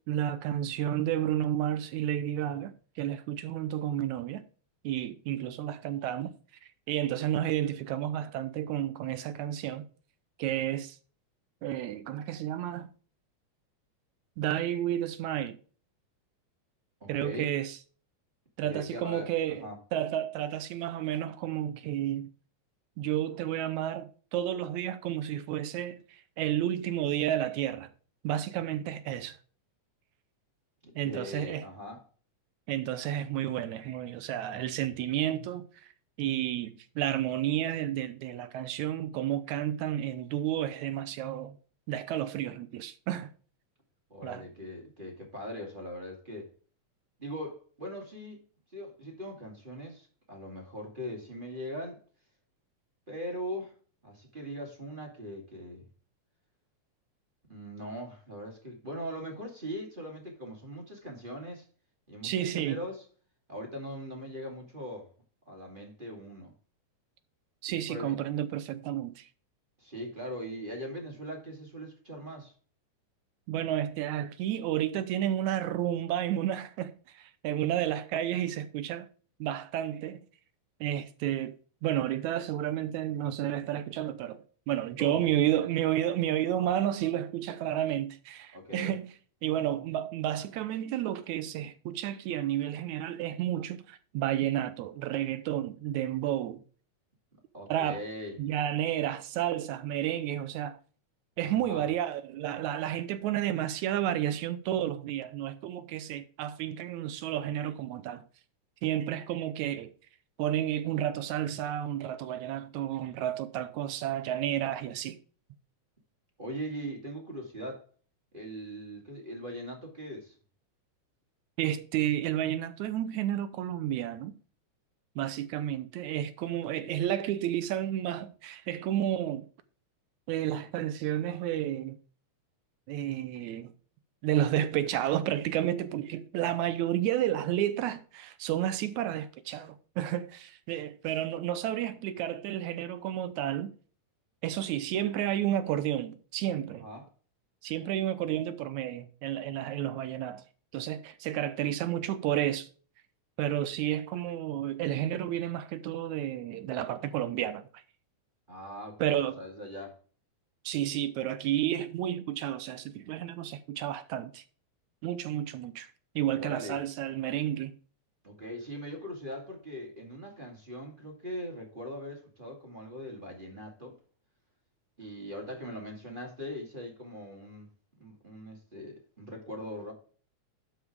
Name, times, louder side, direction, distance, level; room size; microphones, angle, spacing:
voice 1, 0.1-4.4 4.8-6.3 6.6-9.9 10.4-11.0 11.6-12.9 14.4-15.6 17.1-17.8 18.6-22.3 23.0-27.9 28.2-29.4 31.0-31.7 32.7-35.9 36.2-41.6 41.9-43.3 44.2-44.4 62.2-62.8 67.6-69.3 73.5-79.1 79.4-80.2 80.8-81.5 81.8-84.4 84.7-89.1 89.4-96.6 97.7-98.0 98.4-100.8 101.4-108.2 108.8-109.9 110.4-115.2 121.6-124.3 125.2-129.4 130.3-132.0 132.9-133.7 134.2-143.7 144.4-146.8 147.6-150.4 150.7-152.7 153.4-157.8 159.0-159.4 160.7-164.4 165.0-167.7, right 12 dB, 80° right, 2.0 m, -31 dB
voice 2, 17.0-17.5 18.6-19.8 30.8-32.0 44.1-46.5 47.2-48.4 48.7-52.0 53.1-53.7 54.0-55.8 57.5-61.7 62.1-63.0 63.5-65.1 65.5-66.5 67.7-68.1 69.8-72.5 85.0-85.3 88.5-88.9 97.5-98.4 101.4-101.9 116.4-117.8 118.3-120.3 146.8-147.1 158.5-159.9 166.3-166.8 168.2-174.0 175.0-177.7 178.0-179.9, equal, 20° right, 2.0 m, -40 dB
12.0 x 4.8 x 4.7 m
omnidirectional pair, 3.4 m